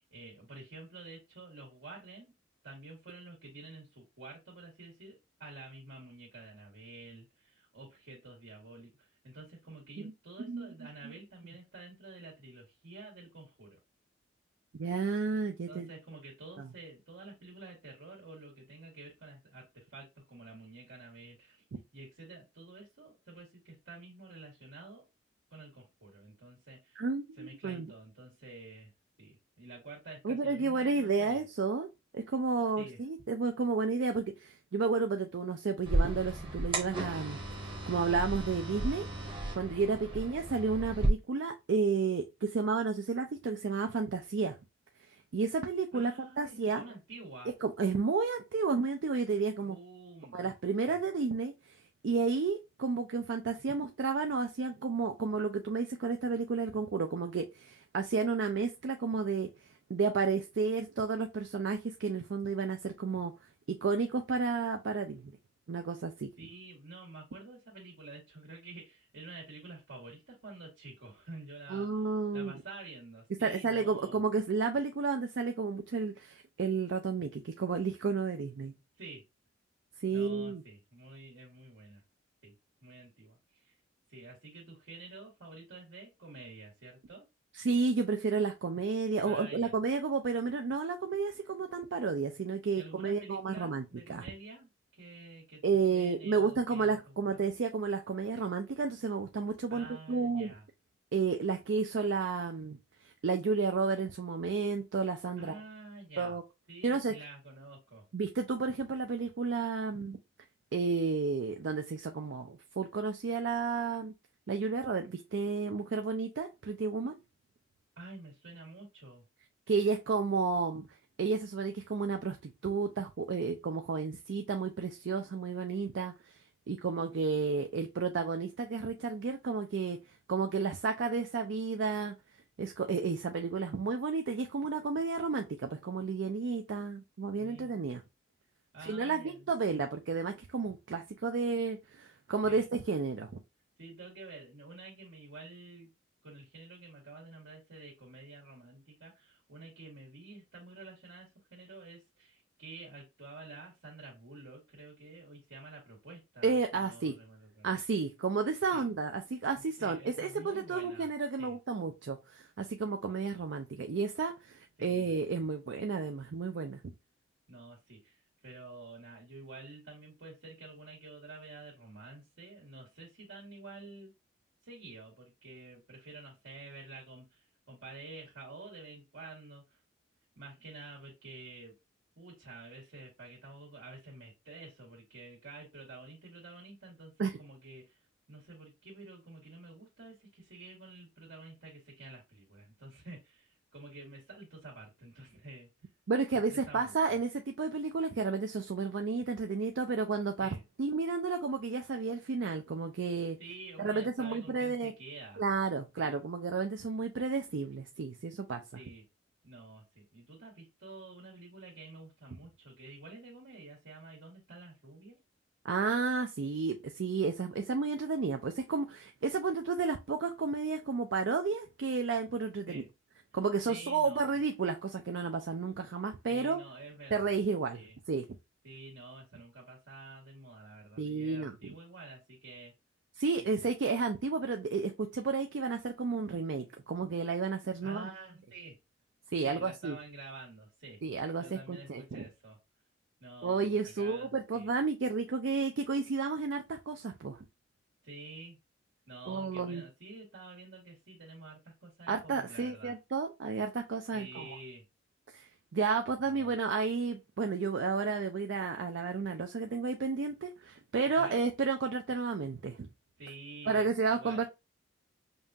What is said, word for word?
Eh, por ejemplo, de hecho, los Warren también fueron los que tienen en su cuarto, por así decir, a la misma muñeca de Annabelle, objetos diabólicos. Entonces, como que ellos, todo eso de Annabelle también está dentro de la trilogía del Conjuro. Ya, ya te Entonces, como que todo entiendo. se, todas las películas de terror o lo que tenga que ver con artefactos como la muñeca Annabelle y etcétera, todo eso se puede decir que está mismo relacionado con el Conjuro. Entonces, se mezcla ahí Ah, todo. Entonces, sí. Y la cuarta es oh, casi lo pero qué mismo buena como idea que, eso. Es como, sí, sí, es bu- como buena idea, porque yo me acuerdo, porque tú, no sé, pues llevándolo, si tú lo llevas a, como hablábamos de Disney, cuando yo era pequeña salió una película eh, que se llamaba, no sé si la has visto, que se llamaba Fantasía. Y esa película, ay, es una Fantasía, es, antigua. como, es muy antigua, es muy antigua, yo te diría como, como de Uh, las primeras de Disney. Y ahí como que en Fantasía mostraban o hacían como, como lo que tú me dices con esta película del Conjuro, como que hacían una mezcla como de, de aparecer todos los personajes que en el fondo iban a ser como icónicos para, para Disney. Una cosa así. sí, no, me acuerdo de esa película. De hecho, creo que era una de mis películas favoritas cuando chico. Yo la, la Ah, pasaba viendo, y sale, sí, sale como, como no. que es la película donde sale como mucho el, el ratón Mickey, que es como el icono de Disney. Sí, no, Sí. sí, muy, es muy buena. Sí, muy antigua. Sí, así que tu género favorito es de comedia, ¿cierto? Sí, yo prefiero las comedias, o, Ah, o la ya. comedia como, pero menos- no la comedia así como tan parodia, sino ¿Y que alguna comedia como más película de romántica. comedia que, que te Eh, me suene gustan o como que, las, por como te ejemplo... decía, como las comedias románticas, entonces me gustan mucho ponte Ah, tú, ya. eh, las que hizo la, la Julia Roberts en su momento, la Sandra Ah, ya. Bullock. Yo no Sí, sí sé, la conozco. ¿viste tú, por ejemplo, la película mm, eh, donde se hizo como full conocida la, la Julia Roberts? ¿Viste Mujer Bonita, Pretty Woman? Ay, me suena mucho. Que ella es como, ella se supone que es como una prostituta, ju- eh, como jovencita, muy preciosa, muy bonita, y como que el protagonista que es Richard Gere, como que, como que la saca de esa vida. Es, co- e- esa película es muy bonita y es como una comedia romántica, pues como livianita, como bien Sí. entretenida. Si no la Ah, has ya. visto, vela, porque además que es como un clásico de, como de Sí. este género. Sí, tengo que ver. No, una que me igual con el género que me acabas de nombrar, ese de comedia romántica, una que me vi está muy relacionada a esos géneros es que actuaba la Sandra Bullock, creo que hoy se llama La Propuesta, Eh, si no así, recuerdo mal. así, como de esa Sí, onda, así, así sí, son. Es, esa es ese muy ponte todo es un buena. género que me Sí, gusta mucho, así como comedias románticas. Y esa sí. eh, es muy buena, además, muy buena. No, sí. Pero nada, yo igual también puede ser que alguna que otra vea de romance. No sé si tan igual seguido, porque prefiero, no sé, verla con, con pareja o de vez en cuando. Más que nada porque, pucha, a veces, para que estamos, a veces me estreso porque acá hay protagonista y protagonista, entonces como que, no sé por qué, pero como que no me gusta a veces que se quede con el protagonista que se queda en las películas. Entonces, como que me salto esa parte, entonces, Bueno, es que a veces esa me pasa en gusta. ese tipo de películas que realmente son súper bonitas, entretenidas y todo, pero cuando Sí. partís mirándola como que ya sabía el final, como que Sí, de uno repente ya son muy sabe con quién se prede... queda. Claro, claro, Sí, como que realmente son muy predecibles, sí, sí, eso pasa. sí. No, sí. ¿Y tú te has visto una película que a mí me gusta mucho, que igual es de comedia, se llama ¿Y dónde están las rubias? Ah, sí, sí, esa, esa es muy entretenida. Pues es como, esa ponte tú es de las pocas comedias como parodias que la encuentro entretenida. Sí. Como que son Sí, súper no. ridículas, cosas que no van a pasar nunca jamás, Sí, pero no, es te reís verdad. igual. Sí. Sí, Sí, no, eso nunca pasa de moda, la verdad. Y sí, es no. antiguo igual, así que Sí, eh, sí. sé que es antiguo, pero eh, escuché por ahí que iban a hacer como un remake, como que la iban a hacer Ah, nuevamente. sí. Sí, Sí, algo la así. estaban grabando, sí. Sí, algo Yo así también escuché. escuché eso. No, Oye, acá, súper, pues sí. Dami, qué rico que, que coincidamos en hartas cosas, pues. Sí, no, qué bueno. Sí, estaba viendo que sí, tenemos hartas cosas en Harta, común, la sí, verdad. cierto, hay hartas cosas en común. Sí, Ya, pues Dami, no. bueno, ahí, bueno, yo ahora me voy a ir a, a lavar una loza que tengo ahí pendiente, pero eh, ¿Ya? espero encontrarte nuevamente para que Sí, sigamos igual. conversando.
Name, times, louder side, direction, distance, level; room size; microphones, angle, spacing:
voice 1, 0.0-2.3 2.6-13.8 15.7-21.6 21.9-25.1 25.5-27.0 27.3-28.9 29.2-31.4 32.8-33.0 40.0-40.3 45.9-47.5 49.6-50.5 50.9-51.0 66.4-72.0 72.3-74.2 78.9-79.2 80.1-82.0 82.4-82.5 82.8-83.7 84.1-87.2 89.2-89.7 92.7-95.6 95.9-97.5 99.7-100.6 105.3-106.4 106.7-108.0 117.9-119.2 137.4-137.7 138.7-139.8 142.5-142.7 143.8-145.9 146.2-157.7 158.7-158.8 159.8-161.1 161.4-161.6 164.8-165.1 167.5-174.1 174.6-179.8 180.3-181.7 182.1-188.0 188.3-195.7 196.3-197.2 200.4-200.6 203.4-205.4 206.0-206.2 208.7-209.0 209.4-215.2 222.7-222.9 223.7-224.4 226.3-227.3 227.7-227.9 228.6-232.7 233.3-233.7 237.8-238.8 239.4-241.0 241.4-242.6 243.2-244.7 248.0-248.6 249.1-252.9 254.1-254.8 256.2-256.5 261.0-261.4 263.2-264.5, right 3 dB, 80° right, 1.7 m, -49 dB
voice 2, 14.7-15.9 27.0-27.9 30.2-31.9 32.1-39.1 39.6-44.5 45.3-46.8 47.6-49.8 50.3-51.7 52.0-63.3 63.7-65.3 65.7-66.3 71.7-72.5 73.4-78.7 80.0-80.6 87.6-93.8 94.1-94.2 95.6-100.5 101.1-102.8 103.0-105.6 106.2-106.4 106.8-107.1 108.1-110.2 110.7-114.1 114.5-117.2 119.7-120.9 121.2-126.3 126.7-130.0 130.3-132.1 132.6-138.0 138.9-143.3 156.4-157.2 157.6-166.8 187.2-187.3 196.1-203.4 203.8-204.9 205.4-208.6 215.6-222.8 223.3-226.6 227.1-227.8 228.1-228.2 231.0-231.5 233.2-238.1 239.3-240.0 241.0-242.2 243.4-247.4 249.3-249.8 252.1-254.5 255.3-262.9 263.7-264.5, right 4 dB, 65° right, 0.4 m, -32 dB
sound 1, 35.8-41.1, right 1 dB, 25° right, 0.9 m, -34 dB
5.3 x 2.4 x 2.7 m
head